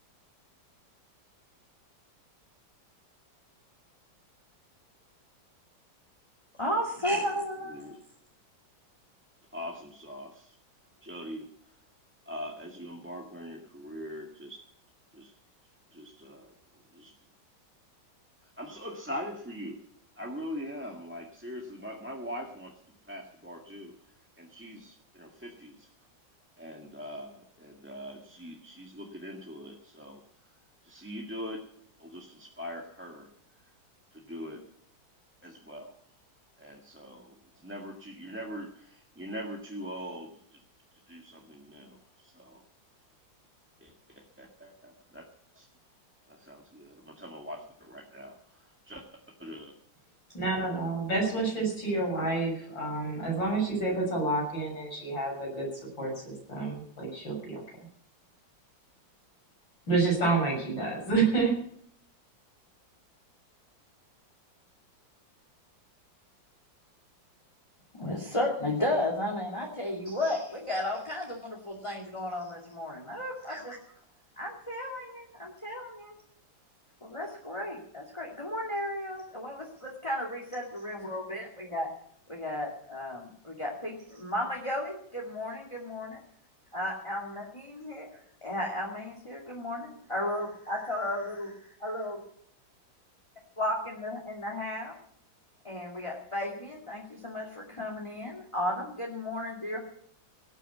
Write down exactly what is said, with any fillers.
Awesome. Awesome sauce. Jody, uh, as you embark on your career, just, just, just, uh, just, I'm so excited for you. I really am. Like, seriously, my, my wife wants to pass the bar too, and she's in her fifties, and, uh, and, uh, she, she's looking into it. So to see you do it will just inspire her to do it as well. And so it's never too, you're never, you're never too old to, to do something new. So that, that sounds good. I'm gonna tell my wife right now. No, no, no. Best wishes to your wife. Um, as long as she's able to lock in and she has a good support system, like, she'll be okay. Which it sounds like she does. Well, it certainly does. I mean, I tell you what, we got all kinds of wonderful things going on this morning. I, I just, I'm telling you, I'm telling you. Well, that's great. That's great. Good morning, Ariel. So well, let's let's kind of reset the room a little bit. We got we got um, we got Pete, Mama Yogi. Good morning. Good morning. Uh, Almaine's here. Uh, Almaine's here. Good morning. Our little, I call our little our little flock in the in the house. And we got Fabian. Thank you so much for coming in. Autumn. Good morning, dear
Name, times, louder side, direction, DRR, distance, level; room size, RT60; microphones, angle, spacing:
voice 1, 6.6-7.9 67.9-73.8 74.4-76.1 77.0-81.9 82.3-86.2 86.7-88.1 88.4-92.2 93.6-94.9 95.6-99.8, left 1 dB, 15° left, -1 dB, 2.4 m, -34 dB
voice 2, 7.6-8.0 9.5-10.6 11.0-11.5 12.2-14.6 15.1-15.3 15.9-16.5 16.9-17.1 18.6-19.8 20.1-23.9 24.4-25.9 26.6-30.2 30.8-31.6 32.0-33.3 34.1-34.6 35.4-36.0 36.6-40.6 41.1-42.6 43.8-45.2 45.5-45.7 46.3-49.0 49.4-49.7, equal, 5° right, 0 dB, 1.7 m, -42 dB
voice 3, 50.3-55.7 56.0-57.6 59.9-61.6, right 3 dB, 85° left, 0 dB, 7.6 m, -29 dB
18.0 x 9.1 x 8.3 m, 0.67 s
omnidirectional pair, 2.0 m